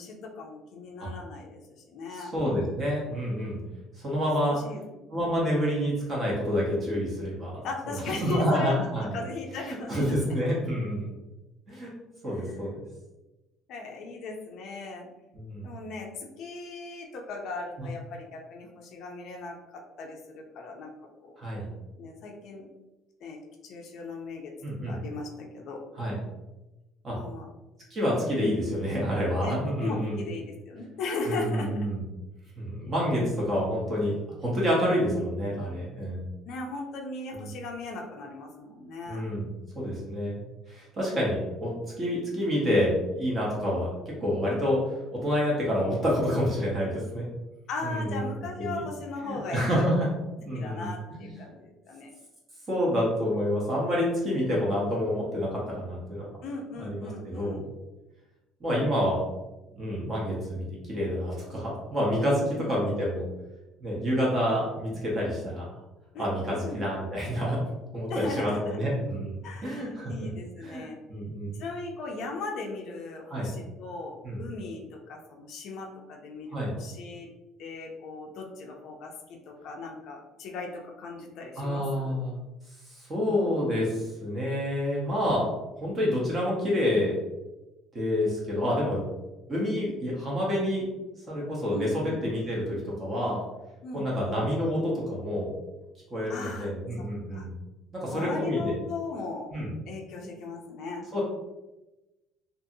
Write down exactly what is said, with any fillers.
酒とかも気にならないですしね。そうですね。うんうん。そのまま、そのまま眠りにつかないことだけ注意すれば。あ、確かに、それだと風邪ひいちゃうかもしそうれない。ですね。うん。そうですそうです。ええ、いいですね。うん。でもね、月とかがあるとやっぱり逆に星が見れなかったりするから、なんかこはい。う、ね、最近、ね、中秋の名月とうんうん。かありましたけど、はい。あ、まあまあ、月は月でいいですよね、あれは。ね、うん月も月うん。でいいですよね。うんうんうん。うん、満月とかはほんとにほんとに明るいですもんね、あれ。うん。ね、ほんとにうん。星が見えなくなりますもんね。うん、そうですね。確かに、お月月見ていいなとかは、結構割と大人になってから思ったことかもしれないですね。うああ、じゃあん、昔は月見星の方がやっぱり好きだうん。なっていう感じですかね。そうだと思います。あんまり月見てもなんとも思ってなかったかなっていうのはうんうんうありますんうん。けど、まあ、今は、うん、満月見て綺麗だなとか、まあ、三日月とか見ても、ね、夕方見つけたりしたら、あ、三日月うん。だみたいな思ったりしますよね。うん。いいですね。うんうん。ちなみにこう山で見るはい。星と、うん。海とかその島とかで見るはい。星って、こうどっちの方が好きとか、なんか違いとか感じたりします？ああ、そうですね。まあ、ほんとにどちらも綺麗ですけど、あ、でも、海いや、浜辺にそれこそ寝うん。そべって見てる時とかは、こうなんうん。か波の音とかも聞こえるのああ、で、うんそっか。うんうん。なんかそれ込周りのみで音もうん。影響してきますね。そう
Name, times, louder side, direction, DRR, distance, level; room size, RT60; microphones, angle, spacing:
voice 1, 0.0-2.3 4.5-4.8 7.6-8.8 9.1-10.0 12.3-12.6 13.7-15.1 15.6-19.6 20.0-20.9 21.2-21.3 22.0-22.7 23.2-24.5 24.9-25.8 27.1-27.5 29.4-31.9 36.5-39.3 47.7-49.9 50.5-52.1 56.4-57.6 62.6-63.0 66.1-66.9 68.1-68.8 69.4-71.0 71.6-77.3 77.6-82.2 91.7-92.2 93.8-94.4 96.3-96.7 97.0-97.5 98.1-99.5 99.9-101.1, left 3 dB, 50° left, 0 dB, 0.4 m, -38 dB
voice 2, 2.1-3.6 4.0-4.6 5.1-7.6 7.8-9.2 9.6-11.1 11.7-11.9 12.2-12.8 15.3-15.7 21.4-21.7 24.6-25.0 25.9-26.2 27.0-27.2 27.9-30.2 31.3-32.0 32.6-36.3 37.3-37.5 39.1-39.5 39.7-40.4 40.7-44.8 45.1-47.3 47.8-48.3 48.6-48.8 49.3-50.1 50.4-51.4 52.7-56.3 56.8-57.7 58.6-59.2 59.7-63.2 63.8-65.6 66.2-67.6 67.9-69.4 69.6-70.3 70.6-71.6 73.3-73.5 74.2-74.4 76.5-76.8 81.6-82.3 82.9-85.5 85.8-87.2 87.9-89.0 89.5-90.9 91.3-93.4 93.9-95.6 96.1-97.6 97.9-98.7 99.5-99.7 101.1-101.2, equal, 25° right, -5 dB, 0.7 m, -28 dB
2.6 x 2.5 x 2.6 m, 1.0 s
cardioid pair, 175°, 0 cm